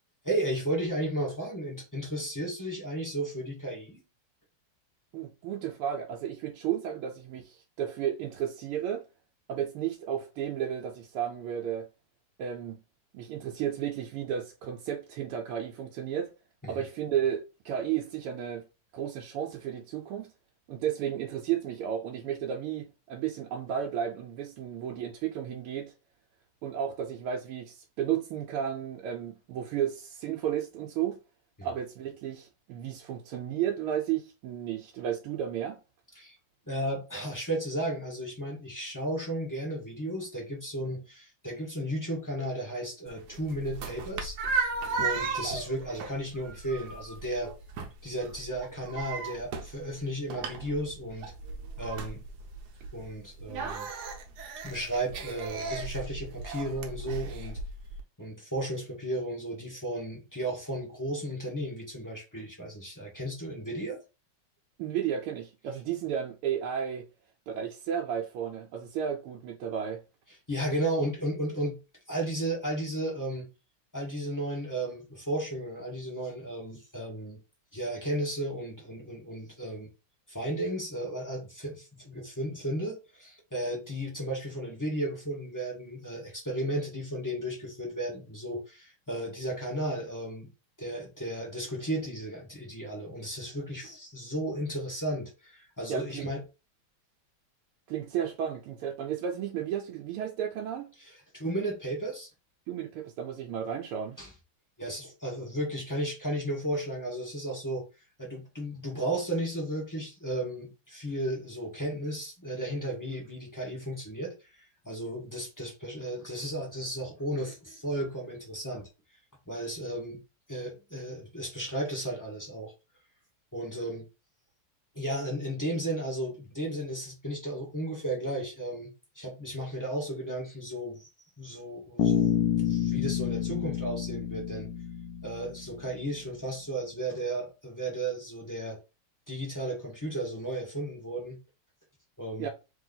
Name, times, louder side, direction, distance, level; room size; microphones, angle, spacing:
voice 1, 0.2-4.0 16.6-16.7 36.2-36.3 36.7-44.4 45.0-47.5 48.0-51.3 51.8-52.2 52.9-53.9 54.6-57.6 58.2-64.0 70.5-71.8 72.1-73.5 73.9-77.4 77.7-79.9 80.3-90.5 90.8-96.4 101.0-102.3 104.2-104.3 104.8-107.8 108.2-118.9 119.5-120.2 120.5-122.7 123.5-124.0 124.9-131.1 131.4-134.7 135.2-138.8 139.3-141.4 142.2-142.5, right 1 dB, 10° left, 1.0 m, -34 dB
voice 2, 5.1-9.0 9.5-11.9 12.4-12.8 13.1-16.3 16.6-18.6 18.9-20.3 20.7-25.9 26.6-31.2 31.6-35.8 64.8-67.0 67.5-70.0 95.9-96.3 97.9-100.9 102.7-104.2 142.4-142.5, right 9 dB, 90° right, 1.6 m, -33 dB
sound 1, 43.1-58.0, right 4 dB, 65° right, 1.1 m, -36 dB
Bass guitar, 132.0-135.9, left 10 dB, 80° left, 1.4 m, -28 dB
3.4 x 3.4 x 3.8 m
omnidirectional pair, 2.3 m